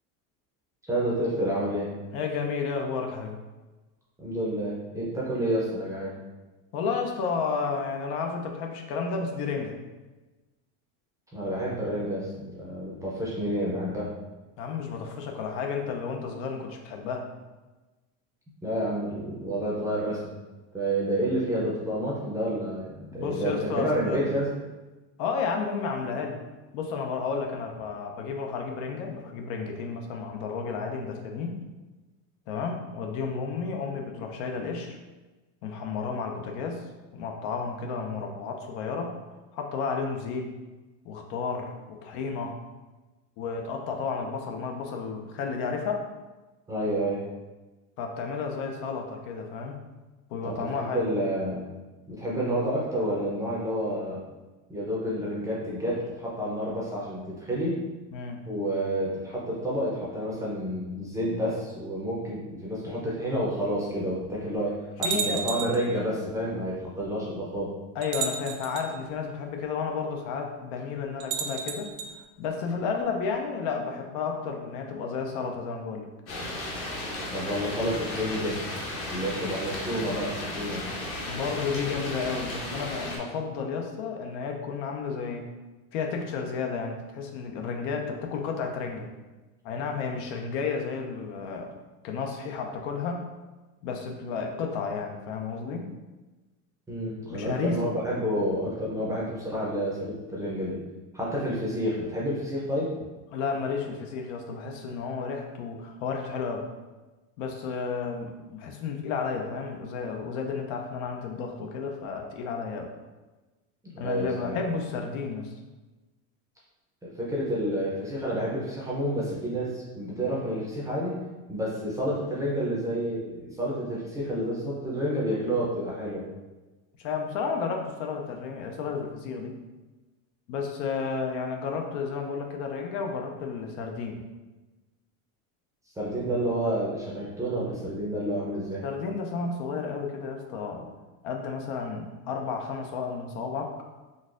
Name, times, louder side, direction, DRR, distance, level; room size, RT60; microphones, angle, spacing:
voice 1, 0.9-1.9 4.2-6.1 11.3-14.1 18.6-20.3 20.7-24.5 46.7-47.2 50.4-51.7 52.1-54.2 54.7-57.8 58.5-64.7 65.0-67.7 77.3-78.6 79.1-80.9 96.9-100.8 101.1-102.9 113.8-114.6 117.0-121.2 121.5-126.2 136.0-138.8, equal, 10° right, -6 dB, 0.5 m, -29 dB
voice 2, 2.1-3.4 6.7-9.7 14.6-17.3 23.1-24.2 25.2-26.4 26.7-31.6 32.5-35.0 35.6-36.8 37.1-39.2 39.5-40.5 41.0-42.5 43.4-46.0 48.0-49.8 50.3-51.0 58.1-58.4 65.0-65.4 68.0-71.9 72.4-76.1 81.3-85.5 85.9-89.1 89.6-91.7 92.0-93.3 93.8-95.9 97.3-97.9 103.3-106.7 107.4-112.9 114.0-115.5 127.0-129.6 130.5-134.2 138.8-140.9 141.2-143.7, left 5 dB, 65° left, 3 dB, 0.6 m, -32 dB
sound 1, 63.4-63.5 64.2-64.3 65.0-65.9 67.0-67.1 68.0-68.9 71.2-72.1, right 6 dB, 75° right, 0.5 m, -32 dB
sound 2, 76.3-83.2, left 1 dB, 35° left, 0.8 m, -35 dB
3.9 x 2.5 x 2.4 m, 1.2 s
supercardioid pair, 140°, 41 cm